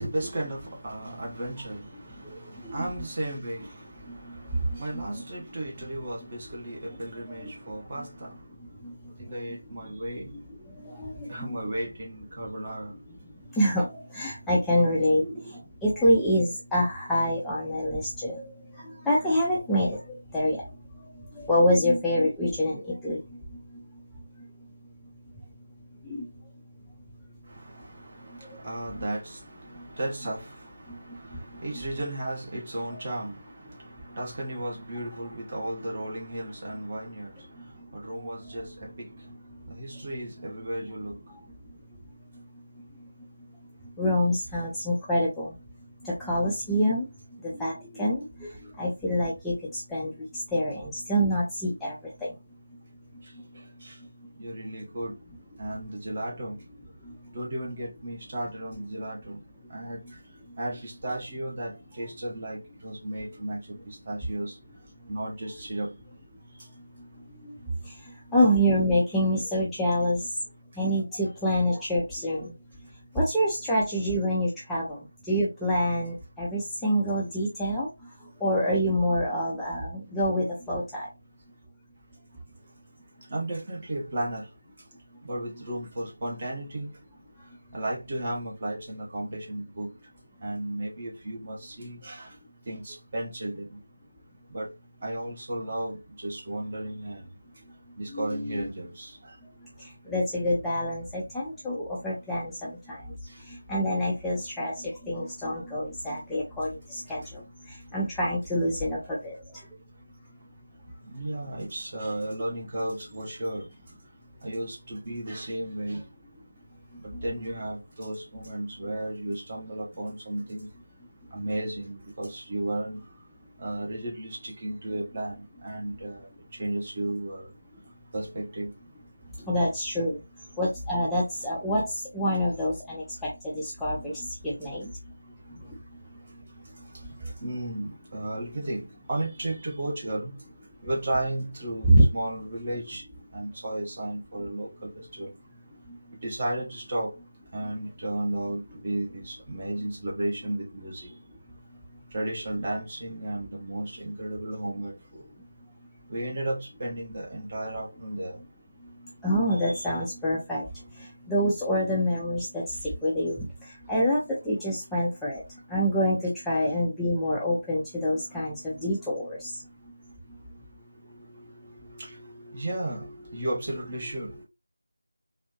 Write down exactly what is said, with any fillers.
the best kind of uh, adventure. I'm the same way. My last trip to Italy was basically a pilgrimage for pasta. I think I ate my way my weight in carbonara. I can relate. Italy is a high on my list too, but I haven't made it there yet. What was your favorite region in Italy? Uh, that's that's tough. Each region has its own charm. Tuscany was beautiful with all the rolling hills and vineyards, but Rome was just epic. The history is everywhere you look. Rome sounds incredible. The Colosseum, the Vatican. I feel like you could spend weeks there and still not see everything. You're really good. And the gelato. Don't even get me started on the gelato. I had I had pistachio that tasted like it was made from actual pistachios, not just syrup. Oh, you're making me so jealous. I need to plan a trip soon. What's your strategy when you travel? Do you plan every single detail or are you more of a go with the flow type? I'm definitely a planner, but with room for spontaneity. I like to have my flights and accommodation booked and maybe a few must see things penciled in. But I also love just wandering and discovering hidden gems. That's a good balance. I tend to overplan sometimes, and then I feel stressed if things don't go exactly according to schedule. I'm trying to loosen up a bit. Yeah, it's uh, learning curves for sure. I used to be the same way, but then you have those moments where you stumble upon something amazing because you weren't uh, rigidly sticking to a plan and uh, it changes your uh, perspective. That's true. What's uh, that's uh, what's one of those unexpected discoveries you've made? Hmm. Uh, let me think. On a trip to Portugal, we were driving through a small village and saw a sign for a local festival. We decided to stop, and it turned out to be this amazing celebration with music, traditional dancing, and the most incredible homemade food. We ended up spending the entire afternoon there. Oh, that sounds perfect. Those are the memories that stick with you. I love that you just went for it. I'm going to try and be more open to those kinds of detours. Yeah, you absolutely should.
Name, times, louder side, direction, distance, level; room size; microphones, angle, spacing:
voice 1, 0.0-2.2 2.7-3.8 4.1-4.4 4.8-8.3 9.2-10.3 11.3-12.9 15.2-15.5 27.5-37.3 37.9-38.9 39.7-41.2 53.8-53.9 54.4-55.1 55.6-56.6 57.3-59.4 59.7-60.0 60.6-63.6 63.9-64.5 65.1-65.9 68.3-68.5 83.3-84.4 85.2-86.9 87.7-89.9 90.4-92.3 92.7-93.7 94.5-94.7 95.0-97.2 98.0-99.2 111.1-113.7 114.4-116.0 117.0-120.7 121.3-123.0 123.6-126.3 126.6-127.5 128.1-128.7 137.4-140.3 140.8-143.0 143.3-145.3 146.2-147.1 147.5-151.1 152.1-155.2 156.1-158.4 171.3-174.4, right 1 dB, 30° right, 1.5 m, -34 dB
voice 2, 4.7-5.0 7.4-7.5 8.0-8.1 8.8-8.9 9.5-9.6 10.8-11.6 13.5-18.5 18.8-20.0 20.3-20.6 21.3-23.2 26.1-26.3 30.9-31.0 38.2-38.3 41.3-41.4 44.0-45.5 46.0-47.1 47.4-48.5 48.8-52.0 52.2-52.3 67.4-67.5 68.3-70.3 70.8-72.5 73.1-75.0 75.3-77.9 78.4-81.1 98.1-98.7 100.1-103.0 103.5-107.2 107.7-109.3 117.1-117.2 129.5-130.2 130.6-133.0 133.4-134.9 141.9-142.0 159.2-160.6 161.3-163.4 163.9-165.4 165.7-169.6, equal, 5° left, 0.5 m, -26 dB
4.2 x 2.7 x 2.8 m
figure-of-eight pair, 165°, 0 cm